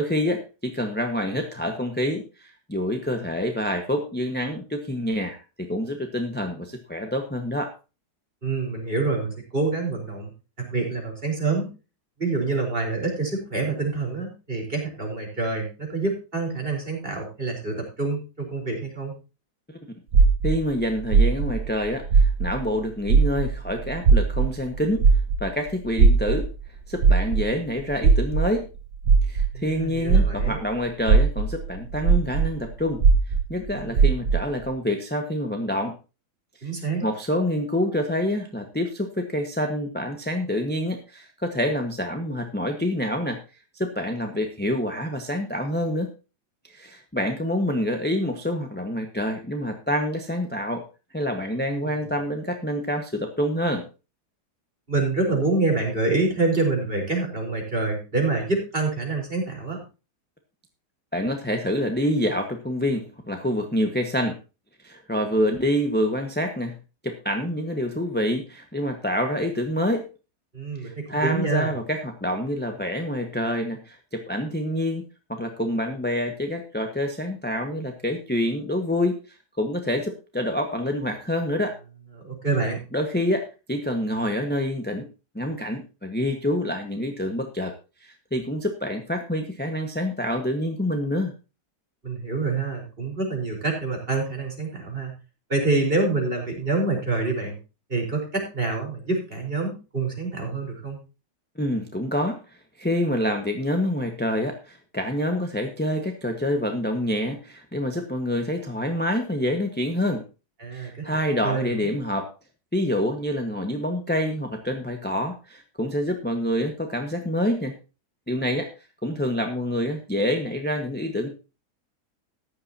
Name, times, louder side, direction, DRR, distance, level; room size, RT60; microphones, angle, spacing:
voice 1, 0.0-7.7 20.4-25.0 25.4-26.5 26.9-28.7 29.2-33.0 33.5-36.0 36.6-36.7 37.0-43.4 43.7-46.1 46.7-50.8 51.1-53.9 61.1-64.4 64.8-66.7 67.0-70.1 70.8-81.7 82.9-85.1 85.3-87.7 88.0-91.3 101.6-110.2 110.7-112.3 112.7-117.7 118.3-118.7 119.0-121.3, left 1 dB, 5° left, 3 dB, 1.2 m, -27 dB
voice 2, 8.4-10.3 10.6-11.7 12.2-19.1 29.5-30.6 33.7-34.0 36.6-37.0 51.6-52.0 54.9-59.8 70.5-71.7 82.2-82.8 92.0-95.1 95.5-97.6 97.9-101.0 110.6-111.1 111.4-112.0, right 3 dB, 30° right, 0 dB, 4.5 m, -26 dB
sound 1, 20.1-22.8 23.0-30.6 31.0-34.5, right 5 dB, 65° right, 1.5 m, -19 dB
14.5 x 11.0 x 2.8 m, 0.31 s
omnidirectional pair, 1.8 m